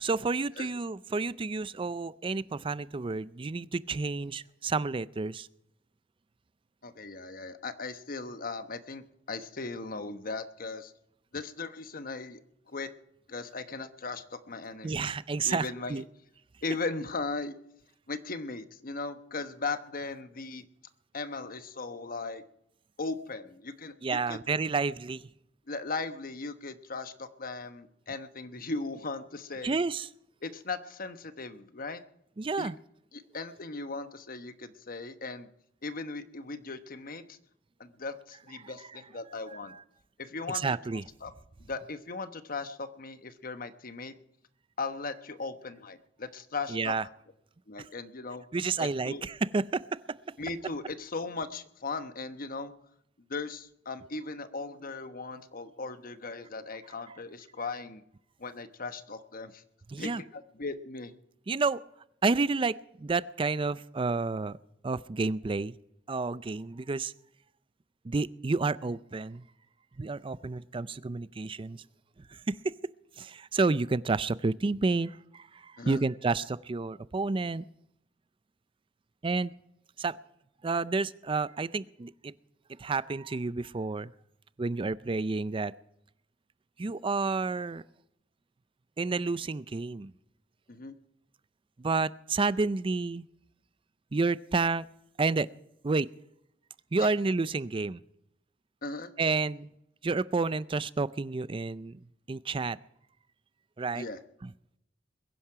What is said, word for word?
So for you to u- for you to use oh, any profanity word, you need to change some letters. Okay, yeah, yeah. yeah. I, I still, um, I think I still know that because that's the reason I quit because I cannot trash talk my enemies, Yeah, even my, exactly. even my, my teammates. You know, because back then the M L is so like open. You can, you Yeah, could very lively. li- lively. You could trash talk them anything that you want to say. Yes. It's not sensitive, right? You, Yeah. you anything you want to say, you could say, and even with, with your teammates, and that's the best thing that I want. If you want to Exactly. trash talk, that if you want to trash talk me, if you're my teammate, I'll let you open mic. Let's trash talk, Yeah. mic, and you know, Which is I let's like. do. Me too. It's so much fun, and you know, there's um even the older ones or older guys that I encounter is crying when I trash talk them. They Yeah. cannot beat me. You know, I really like that kind of uh of gameplay or game because they you are open. We are open when it comes to communications. So you can trash talk your teammate, you Uh-huh. can trash talk your opponent, and some uh, there's uh, I think it it happened to you before when you are playing that you are in a losing game, Mm-hmm. but suddenly your tank and uh, wait, you are in a losing game, Uh-huh. and your opponent trash talking you in in chat, right? Yeah.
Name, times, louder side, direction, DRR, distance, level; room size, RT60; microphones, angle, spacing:
voice 1, 0.0-5.5 14.8-16.0 24.0-25.2 29.6-30.1 32.4-32.7 38.6-38.7 39.5-39.8 40.5-41.0 46.7-47.0 48.5-50.0 59.9-60.2 61.5-61.8 62.2-64.6 64.8-65.7 66.1-67.1 68.0-69.4 70.0-71.8 72.3-72.8 73.2-77.6 79.2-79.5 80.0-80.2 80.6-82.3 82.8-84.1 84.6-85.7 86.8-87.8 89.0-90.1 91.8-93.2 94.1-94.8 95.2-95.5 95.8-96.1 96.9-98.0 99.2-99.7 100.0-102.0 102.3-102.8 103.8-104.0 104.4-104.5, right 3 dB, 30° right, 17 dB, 0.4 m, -30 dB
voice 2, 6.8-10.9 11.3-12.4 12.7-12.9 13.3-15.0 15.4-16.0 16.6-17.5 18.1-20.6 21.1-22.4 23.0-24.4 25.7-29.8 30.4-32.0 32.6-32.7 33.1-35.5 35.8-37.4 37.8-39.8 40.2-40.8 41.2-41.3 41.6-44.1 44.8-47.0 47.7-48.4 48.8-49.2 50.4-52.7 53.3-58.0 58.4-59.6 60.0-61.1 75.8-76.0 90.7-90.9 98.8-99.1 103.9-104.2, left 3 dB, 50° left, 10 dB, 1.1 m, -38 dB
22.0 x 10.5 x 4.9 m, 0.80 s
head